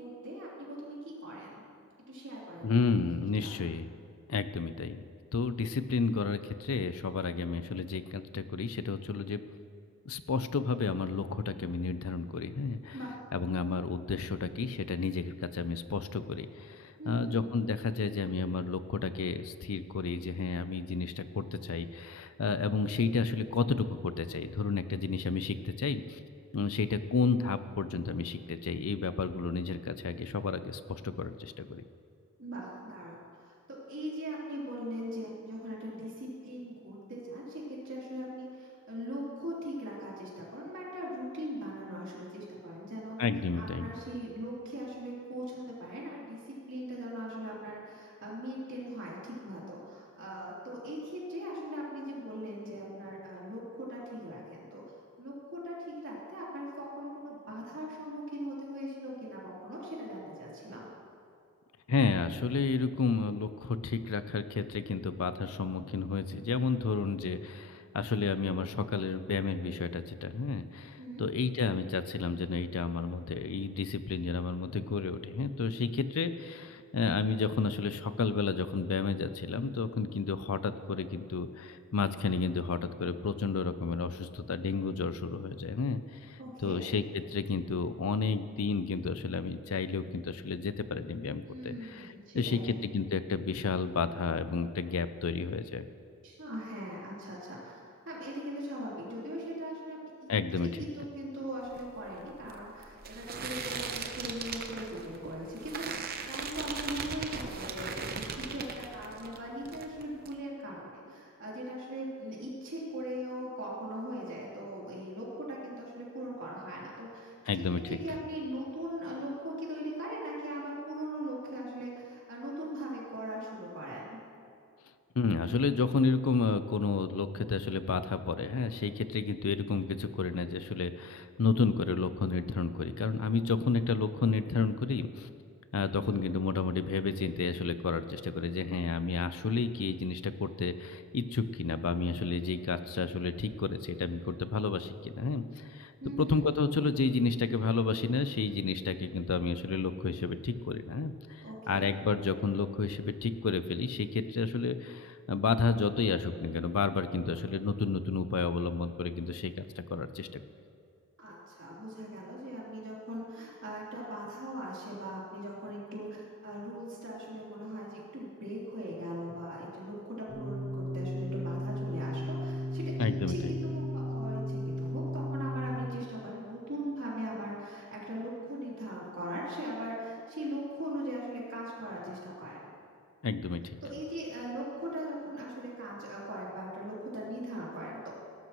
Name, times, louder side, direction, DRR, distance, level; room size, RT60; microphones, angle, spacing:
voice 1, 0.0-1.6 2.1-3.6 12.9-13.2 17.0-17.5 32.4-33.2 33.7-43.2 43.6-54.8 55.2-60.9 71.0-71.2 86.4-86.8 91.5-92.7 96.2-100.3 100.6-124.2 146.0-146.4 151.4-151.8 161.2-182.7 183.8-188.1, equal, 60° right, -6 dB, 3.5 m, -40 dB
voice 2, 2.6-3.9 4.3-5.0 5.3-9.4 10.1-13.0 13.3-26.2 26.5-31.8 43.2-43.9 61.9-86.0 86.3-95.8 100.3-100.8 117.5-118.0 125.2-135.3 135.7-145.9 146.2-160.4 173.0-173.5 183.2-183.8, left 4 dB, 80° left, 13 dB, 0.5 m, -31 dB
sound 1, 101.6-109.4 109.7-110.3, right 5 dB, 45° right, 0.8 m, -39 dB
sound 2, 170.3-175.7, equal, 15° right, 2.7 m, -35 dB
18.0 x 12.0 x 3.1 m, 2.4 s
head